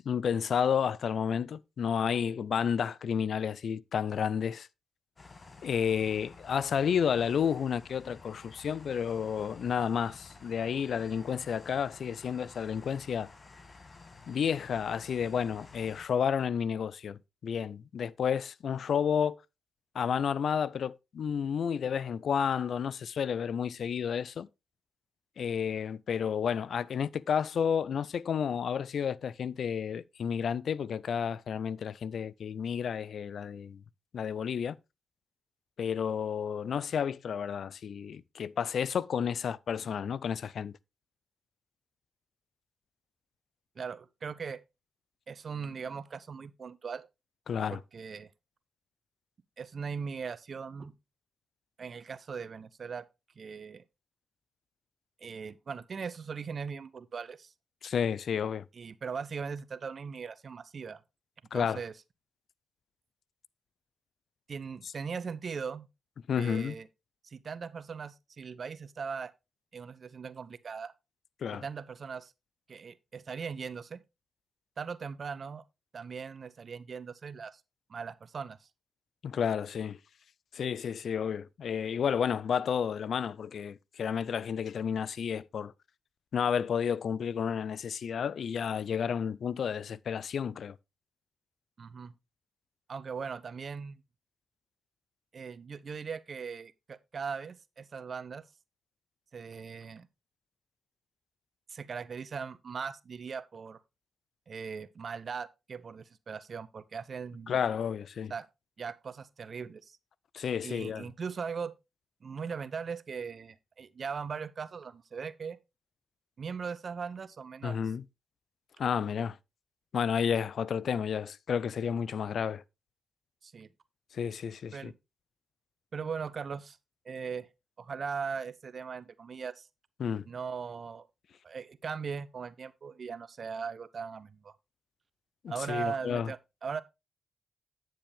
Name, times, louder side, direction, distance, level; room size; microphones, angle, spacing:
voice 1, 0.0-4.7 5.6-13.3 14.3-19.4 19.9-24.5 25.4-33.8 34.1-34.8 35.8-40.7 47.5-47.8 57.8-58.7 61.5-61.8 66.3-66.8 71.4-71.6 79.2-80.0 80.5-85.7 86.3-90.8 107.5-108.3 110.3-111.0 117.6-118.0 118.8-119.4 119.9-122.6 124.1-124.9 130.0-130.2 135.4-136.3, left 7 dB, 70° left, 0.3 m, -31 dB
Erickson Sky Crane, 5.2-16.1, left 3 dB, 50° left, 1.6 m, -52 dB
voice 2, 43.8-44.6 45.3-47.1 47.7-48.3 49.6-50.9 51.8-53.0 53.4-53.8 55.2-57.5 58.7-61.0 61.5-61.9 64.5-65.9 66.4-66.9 67.2-69.3 69.7-70.9 71.5-72.3 72.7-74.0 74.8-75.6 75.9-77.6 77.9-78.7 91.8-92.1 92.9-94.0 95.3-98.4 99.3-100.1 101.7-103.8 104.5-107.6 108.3-108.5 108.8-110.0 110.6-111.7 112.2-115.6 116.4-117.8 123.4-123.7 124.7-124.9 125.9-126.8 127.0-127.5 127.8-129.7 130.3-131.1 131.4-134.5 135.5-136.8, right 6 dB, 60° right, 0.7 m, -39 dB
8.8 x 7.6 x 3.2 m
supercardioid pair, 40°, 0 cm